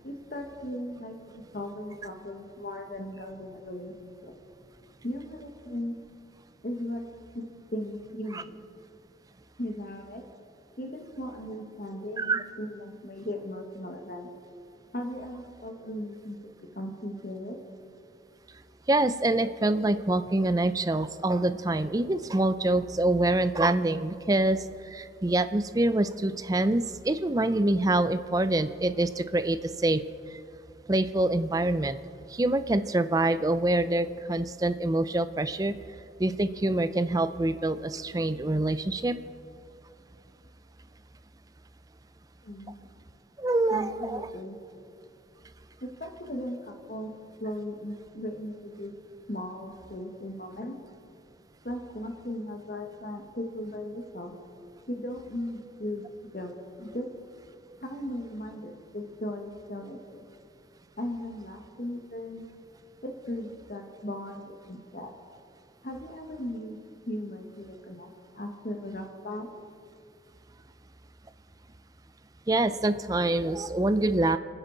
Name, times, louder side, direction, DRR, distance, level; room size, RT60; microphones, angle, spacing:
voice 1, 0.0-4.3 5.0-5.9 6.6-7.0 7.3-7.4 7.7-8.6 9.6-10.2 10.8-14.3 14.9-17.6 42.4-42.7 43.7-44.6 45.8-47.1 47.4-48.9 49.3-50.8 51.6-54.3 54.9-56.1 56.3-56.5 56.8-57.1 57.8-60.2 61.0-62.4 63.0-65.1 65.8-66.8 67.1-69.5, left 1 dB, 50° left, 4 dB, 1.4 m, -37 dB
voice 2, 18.9-24.6 24.9-30.0 30.9-32.0 32.3-35.7 36.2-39.2 43.4-44.2 72.5-74.4, right 2 dB, 20° right, 11 dB, 0.4 m, -25 dB
29.5 x 9.9 x 4.0 m, 2.4 s
head